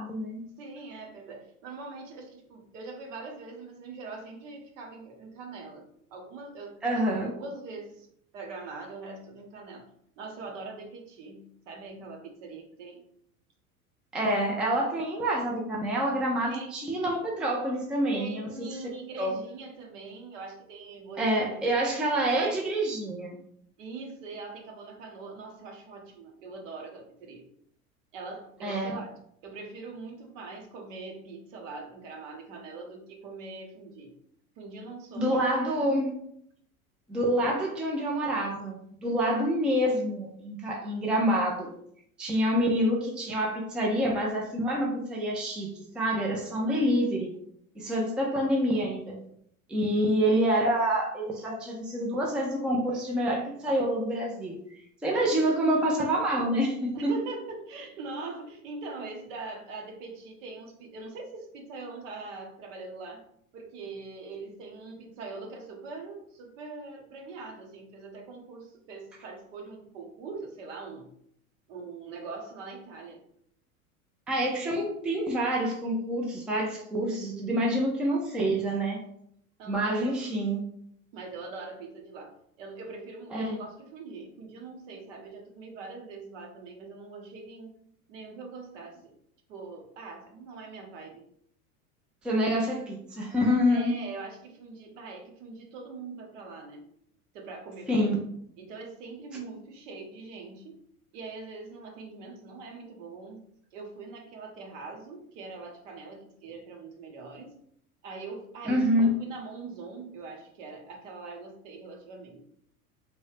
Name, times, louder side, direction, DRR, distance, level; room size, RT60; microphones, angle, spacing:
voice 1, 0.0-0.4 6.8-7.3 14.1-18.5 19.2-19.4 21.2-23.4 28.6-29.0 35.1-36.1 37.1-41.7 42.2-47.3 47.8-49.2 49.7-54.6 55.0-56.9 74.3-79.0 79.7-80.6 83.3-83.6 92.2-93.9 97.9-98.2 108.7-109.1, equal, ahead, -2 dB, 0.4 m, -27 dB
voice 2, 0.6-8.1 8.3-9.9 10.2-13.0 16.4-16.8 18.1-21.6 23.8-27.5 28.1-29.1 29.4-34.1 34.6-35.4 46.5-46.9 56.9-63.3 63.5-71.1 71.7-73.2 79.6-80.2 81.1-87.8 88.1-89.1 89.5-91.2 93.7-96.8 97.3-98.2 98.6-100.8 101.1-103.4 103.7-107.6 108.0-112.4, right 3 dB, 55° right, 2 dB, 1.0 m, -42 dB
3.1 x 2.6 x 3.2 m, 0.68 s
figure-of-eight pair, 80°, 44 cm